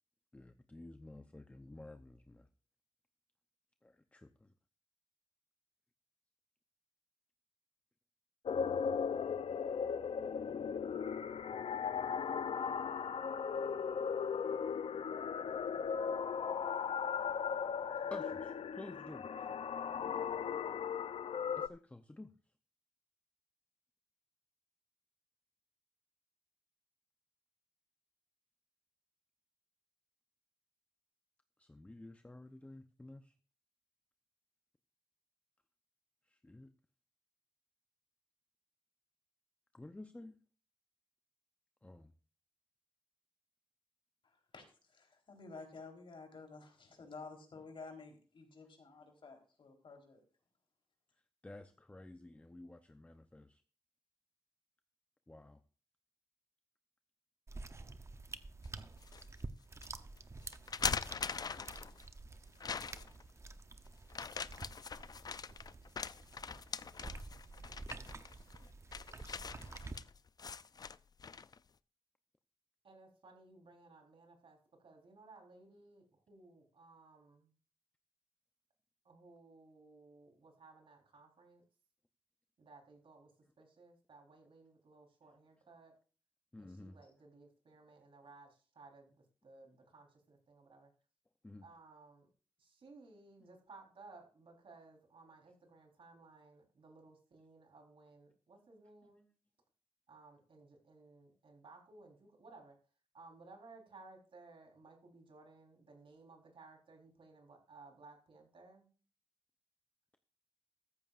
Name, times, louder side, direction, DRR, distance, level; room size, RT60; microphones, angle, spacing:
voice 1, 0.3-2.5 3.8-4.5 18.1-19.3 21.6-22.3 31.6-33.3 36.2-36.7 39.7-40.4 41.8-42.1 51.4-53.6 55.3-55.6 86.5-87.1 91.4-91.7, left 2 dB, 15° left, 8 dB, 0.7 m, -52 dB
sound 1, 8.5-21.7, left 6 dB, 90° left, 0.6 m, -37 dB
voice 2, 44.2-50.2, left 4 dB, 60° left, 3 dB, 4.0 m, -52 dB
sound 2, 57.5-70.0, right 3 dB, 30° right, 0.8 m, -50 dB
sound 3, 58.6-59.2 59.8-59.9 60.5-62.1 62.6-63.2 64.1-71.6, left 5 dB, 45° left, 0.4 m, -42 dB
voice 3, 72.8-77.5 79.0-81.6 82.6-83.3 83.6-85.9 86.6-90.9 91.6-92.3 92.6-99.3 100.1-102.8 103.1-108.9, right 3 dB, 65° right, 2 dB, 4.1 m, -59 dB
14.5 x 14.5 x 2.5 m, 0.39 s
wide cardioid pair, 155°, 10 cm